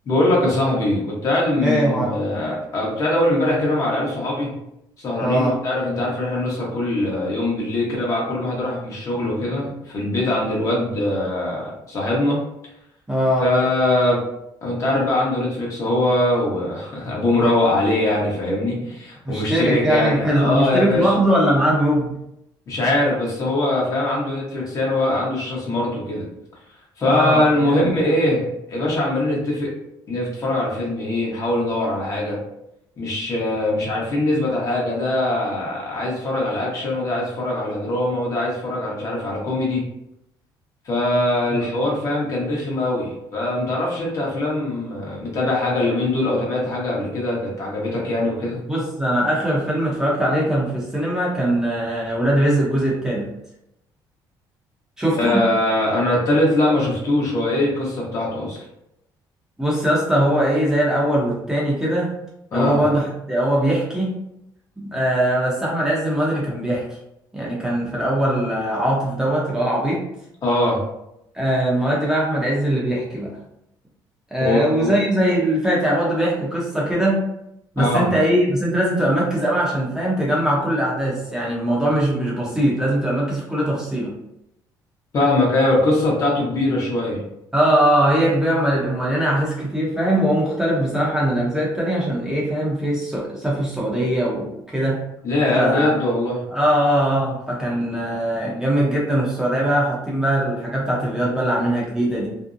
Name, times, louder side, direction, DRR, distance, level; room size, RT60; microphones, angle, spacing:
voice 1, 0.1-4.5 5.0-12.4 13.4-14.2 14.6-21.1 22.7-26.3 27.0-29.7 30.1-32.4 33.0-39.8 40.8-48.6 55.2-58.6 62.5-62.8 70.4-70.8 74.4-74.9 77.8-78.1 85.1-87.2 95.2-96.4, left 1 dB, 40° left, -4 dB, 0.9 m, -22 dB
voice 2, 1.6-2.2 5.2-5.6 13.1-13.4 19.2-22.1 27.0-27.9 41.5-41.6 48.7-53.2 55.0-55.4 59.6-62.1 62.5-64.1 64.8-66.8 67.3-70.0 71.3-73.3 74.3-77.2 77.8-84.1 87.5-95.0 95.6-95.9 96.5-102.3, right 1 dB, 5° right, -5 dB, 0.6 m, -21 dB
2.6 x 2.0 x 2.5 m, 0.82 s
cardioid pair, 115°, 8 cm